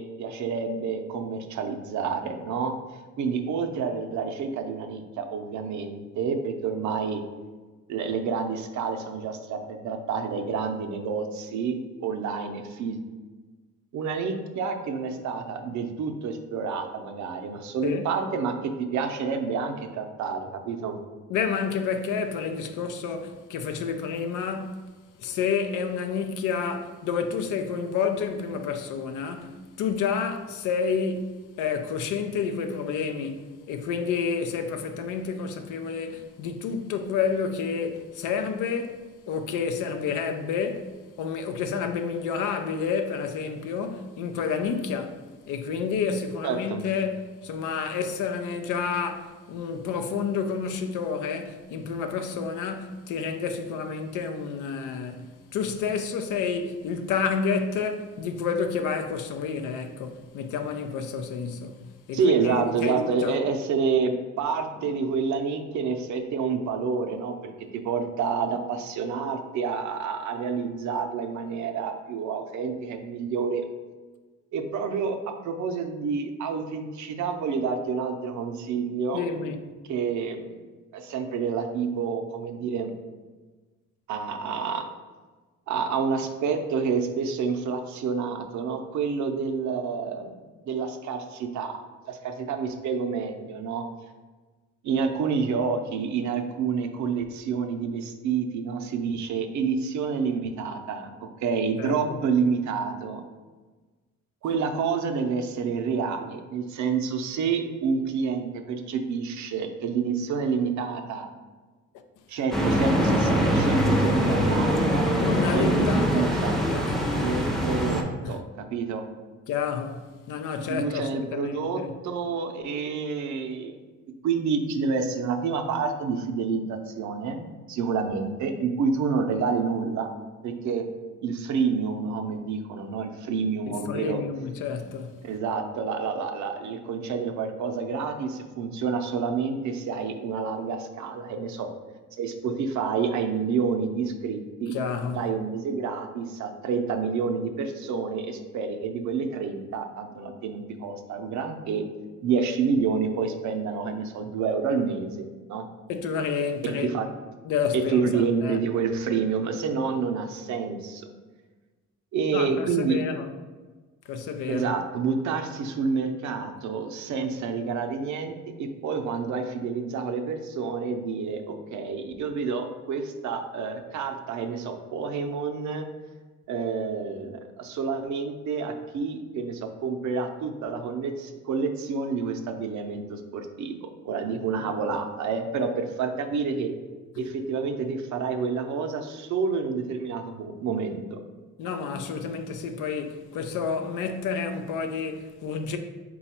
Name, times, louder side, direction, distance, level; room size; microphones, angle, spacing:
voice 1, 0.0-2.7 3.2-7.2 7.9-13.0 13.9-21.0 46.4-46.8 62.1-73.6 74.5-75.2 75.4-79.2 79.9-80.5 80.9-82.9 84.1-84.8 85.7-90.3 90.7-91.8 92.1-93.8 94.8-103.3 104.4-111.3 112.3-115.1 115.5-116.6 117.1-119.1 120.7-123.8 124.2-130.1 130.4-130.8 131.2-134.2 135.2-141.7 142.2-144.7 145.1-151.8 152.2-155.6 156.6-157.1 157.7-161.1 162.1-163.0 164.5-175.9 176.5-186.7 187.2-191.2, right 5 dB, 70° right, 0.6 m, -28 dB
voice 2, 21.3-24.8 25.2-40.9 41.2-61.8 62.1-63.3 64.8-64.9 79.1-79.6 101.8-102.2 115.2-116.3 116.7-117.2 118.2-118.4 119.5-122.0 133.7-135.2 144.7-145.3 155.9-156.9 157.4-158.6 162.3-163.3 164.1-164.7 191.6-195.8, left 6 dB, 85° left, 0.5 m, -30 dB
sound 1, 112.5-118.0, equal, ahead, 0.6 m, -23 dB
4.0 x 2.3 x 4.2 m
cardioid pair, 90°, 30 cm